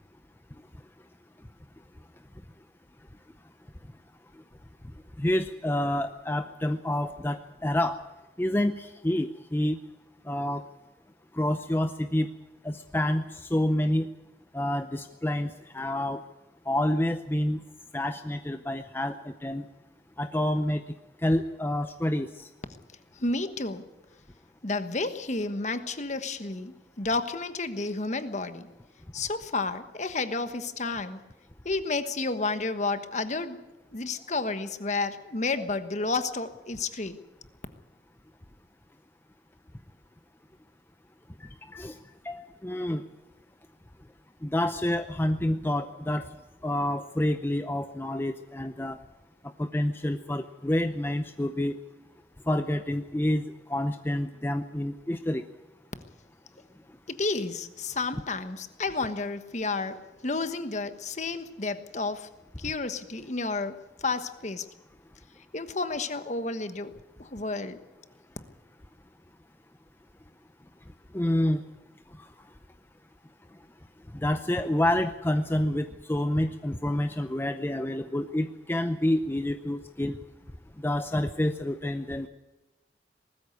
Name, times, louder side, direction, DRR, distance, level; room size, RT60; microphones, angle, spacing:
voice 1, 5.2-8.0 8.4-9.8 10.3-10.6 11.3-12.3 12.6-14.1 14.5-16.2 16.7-17.6 17.9-19.6 20.2-20.8 21.2-22.5 41.7-42.0 42.2-43.0 44.4-46.3 46.6-49.0 49.6-51.8 52.5-55.4 71.1-71.6 74.1-80.2 80.8-82.3, left 1 dB, 15° left, 8 dB, 0.6 m, -28 dB
voice 2, 23.1-23.9 24.6-28.7 29.1-31.2 31.6-33.6 33.9-37.2 57.1-62.3 62.6-64.7 65.5-67.8, left 3 dB, 40° left, 10 dB, 1.3 m, -31 dB
20.0 x 13.5 x 9.5 m, 1.1 s
head